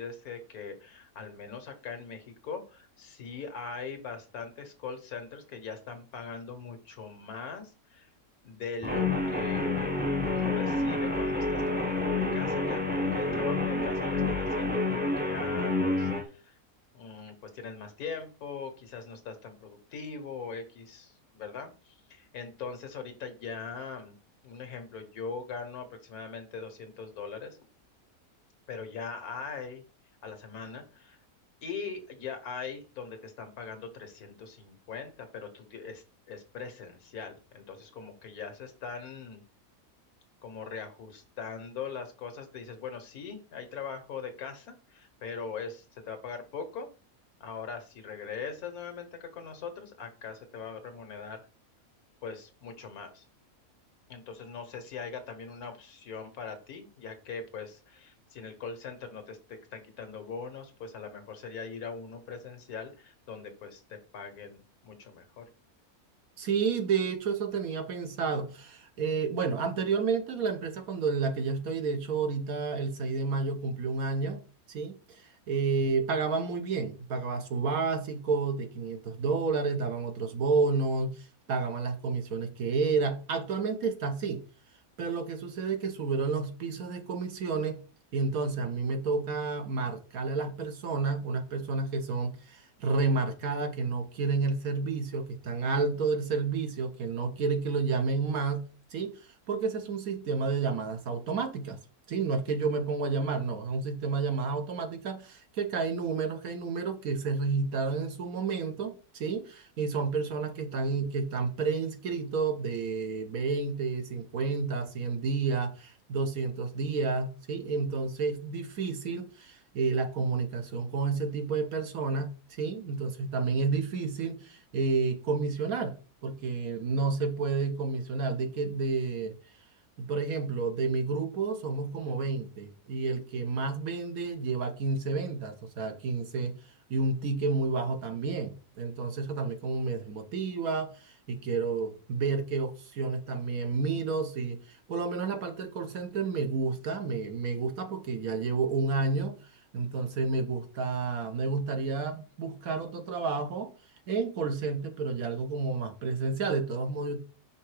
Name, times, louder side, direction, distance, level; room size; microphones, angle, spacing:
voice 1, 0.0-8.1 8.4-10.0 10.2-16.6 16.9-24.1 24.4-27.6 28.7-29.8 30.2-31.2 31.6-39.4 40.4-46.9 47.4-51.4 52.2-53.2 54.1-65.5, left 5 dB, 75° left, 1.6 m, -41 dB
Guitar, 8.8-16.2, left 2 dB, 10° right, 0.6 m, -28 dB
voice 2, 66.4-74.4 74.7-84.4 85.0-87.8 88.1-101.8 102.1-126.0 126.2-129.4 130.0-136.5 136.9-149.4 149.7-153.7 154.1-157.2, right 4 dB, 70° right, 1.4 m, -30 dB
5.8 x 3.6 x 4.8 m
omnidirectional pair, 1.6 m